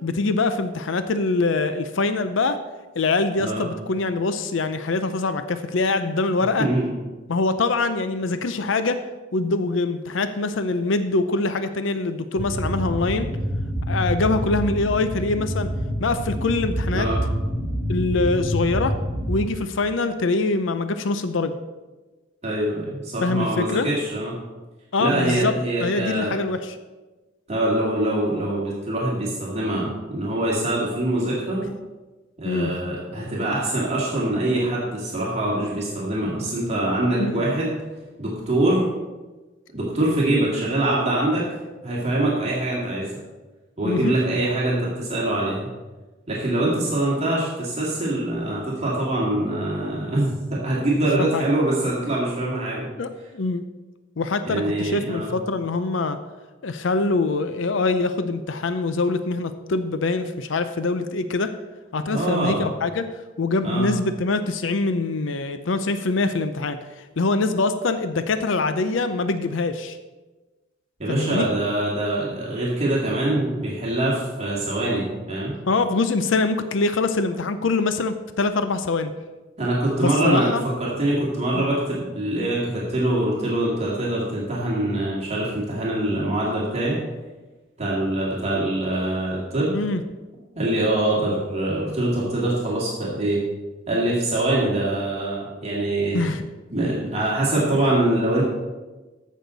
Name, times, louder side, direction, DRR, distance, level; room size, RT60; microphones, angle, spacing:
voice 1, 0.0-2.6 3.0-6.7 7.3-9.0 9.3-13.3 13.9-15.7 16.0-17.1 17.9-19.0 19.3-21.5 23.2-23.9 24.9-25.5 25.8-26.8 32.4-32.7 37.2-37.5 43.8-44.2 51.2-51.5 53.0-53.6 54.2-56.2 56.6-61.5 61.9-63.1 63.4-66.8 67.2-70.0 71.1-71.5 75.7-79.1 80.0-80.6 81.5-81.7 89.7-90.0 96.1-96.4, left 3 dB, 80° left, 10 dB, 0.6 m, -24 dB
voice 2, 6.6-6.9 16.9-17.2 22.4-24.4 25.0-26.3 27.5-31.6 32.4-37.7 38.2-38.9 39.7-41.5 41.8-43.1 43.8-45.7 46.3-52.9 54.5-55.3 62.1-62.7 63.6-63.9 71.0-75.5 79.6-80.5 80.8-87.0 87.8-89.7 90.5-93.4 93.9-96.3 96.7-98.4, right 1 dB, 35° right, -6 dB, 2.5 m, -24 dB
sound 1, 12.4-19.4, equal, 10° left, 2.6 m, -27 dB
14.5 x 6.5 x 4.0 m, 1.2 s
head